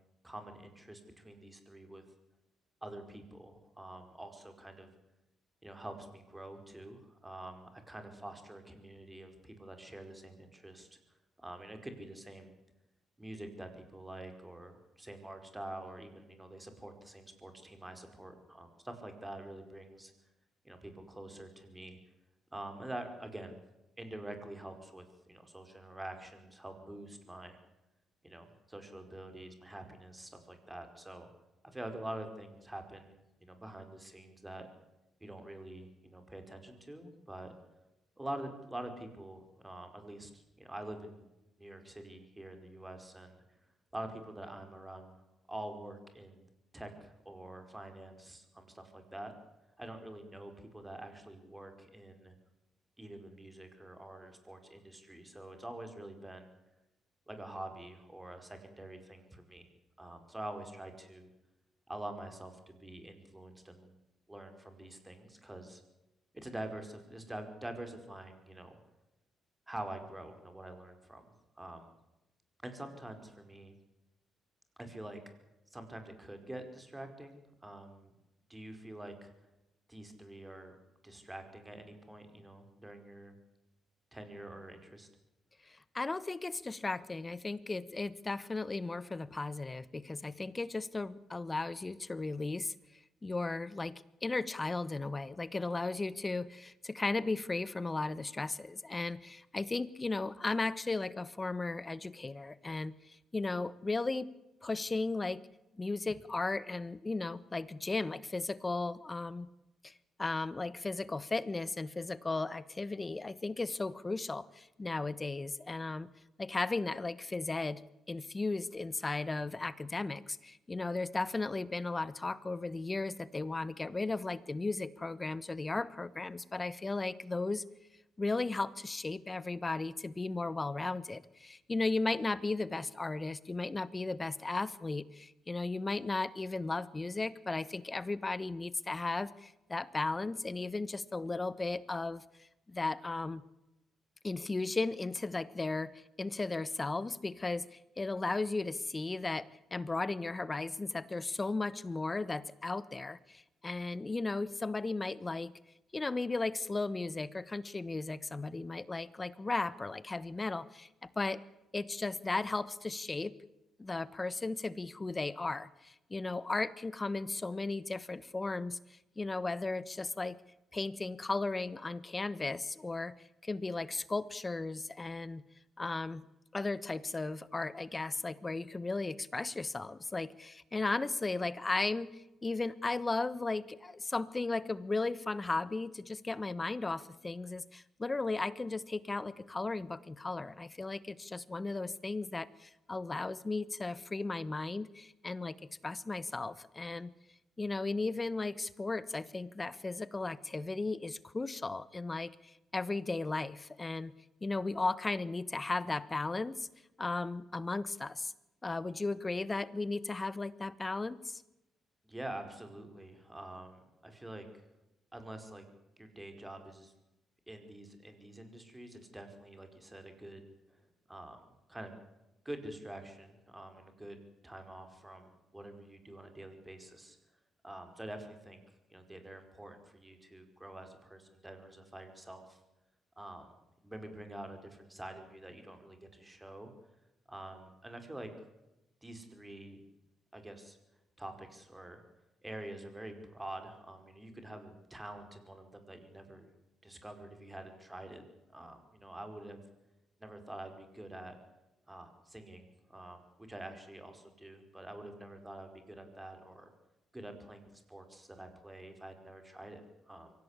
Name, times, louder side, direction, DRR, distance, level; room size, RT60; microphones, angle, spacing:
voice 1, 0.2-2.0 2.8-4.9 5.6-11.0 11.4-12.5 13.2-20.1 20.6-22.0 22.5-23.6 24.0-27.6 28.2-31.3 31.6-34.7 35.2-37.5 38.2-41.3 41.6-43.4 43.9-45.2 45.5-46.4 46.7-49.3 49.8-52.3 53.0-56.5 57.3-59.7 60.0-61.3 61.9-63.9 64.3-65.8 66.3-68.8 69.7-71.3 71.6-71.8 72.6-73.7 74.8-75.2 75.7-78.1 78.5-79.3 79.9-80.7 81.0-83.3 84.1-85.1 212.1-214.4 215.1-215.6 216.0-216.9 217.5-220.8 221.1-221.4 221.7-221.9 222.4-227.2 227.6-228.6 228.9-232.6 233.2-233.5 233.8-236.7 237.3-238.3 239.0-239.8 240.3-240.8 241.2-242.0 242.4-246.5 246.8-248.2 248.5-249.6 250.2-251.4 251.9-256.7 257.1-260.3, right 1 dB, 10° right, 6 dB, 5.0 m, -46 dB
voice 2, 85.9-92.7 93.2-104.3 104.6-105.4 105.8-109.5 109.8-109.9 110.2-116.1 116.4-127.6 128.2-142.2 142.7-143.4 144.2-155.5 155.9-160.9 161.2-161.4 161.7-163.3 163.8-170.4 170.7-173.1 173.4-175.4 175.8-176.2 176.5-195.5 195.8-197.1 197.6-202.3 202.7-204.1 204.4-206.7 207.0-208.3 208.6-211.4, left 3 dB, 25° left, 17 dB, 1.2 m, -36 dB
24.0 x 17.0 x 8.3 m, 0.93 s
cardioid pair, 90°, 0 cm